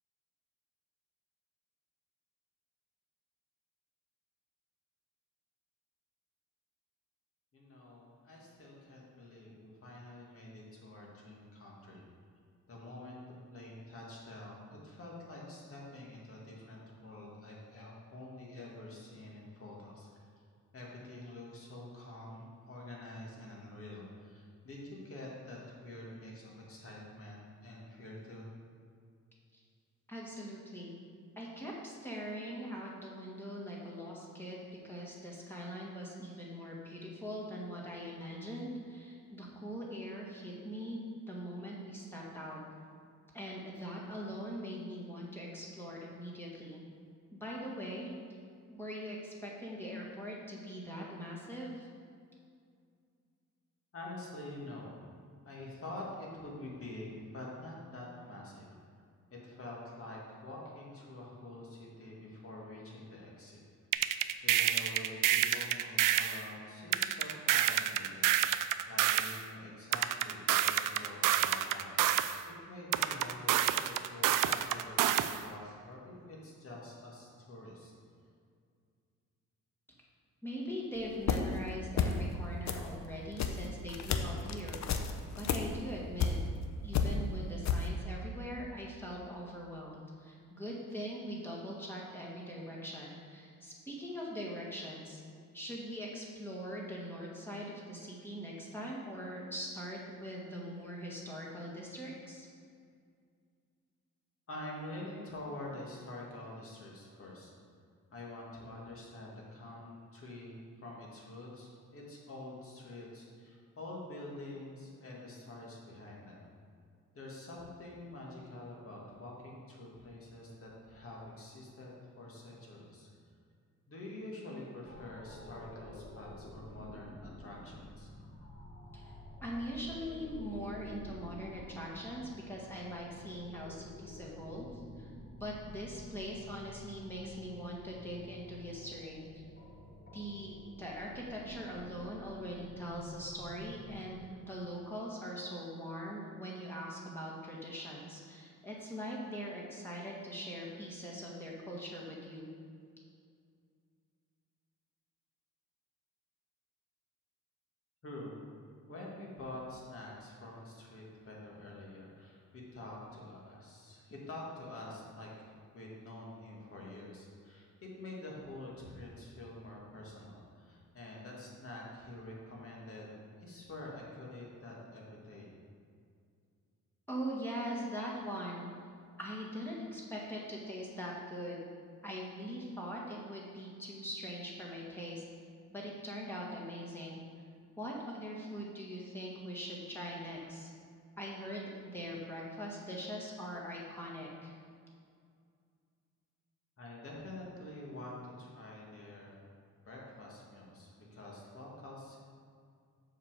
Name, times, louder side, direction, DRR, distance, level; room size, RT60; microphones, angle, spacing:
voice 1, 7.5-12.0 12.7-13.2 13.5-20.3 20.7-28.5 53.9-55.0 55.4-58.7 59.3-63.6 64.4-77.9 104.5-107.5 108.1-116.4 117.1-123.1 123.9-128.1 158.0-158.4 158.9-175.5 196.8-199.5 199.8-202.2, left 1 dB, 45° left, -3 dB, 2.1 m, -47 dB
voice 2, 30.1-31.0 31.4-41.0 41.3-42.6 43.3-46.8 47.3-48.1 48.7-51.9 80.4-86.3 86.8-95.2 95.5-102.5 128.9-129.0 129.4-135.1 135.4-139.4 140.1-152.5 177.1-178.7 179.2-181.6 182.0-185.2 185.7-187.2 187.8-190.7 191.2-194.6, equal, 5° left, -4 dB, 1.8 m, -42 dB
sound 1, 63.9-66.4 66.9-69.4 69.9-72.4 72.9-75.4, right 11 dB, 80° right, 0.5 m, -28 dB
sound 2, 81.0-81.6 81.9-82.3 82.6-86.6 86.9-87.8, left 5 dB, 60° left, 0.7 m, -32 dB
sound 3, 124.8-144.2, left 1 dB, 30° left, 1.6 m, -50 dB
7.2 x 5.1 x 6.7 m, 2.2 s
cardioid pair, 120°, 31 cm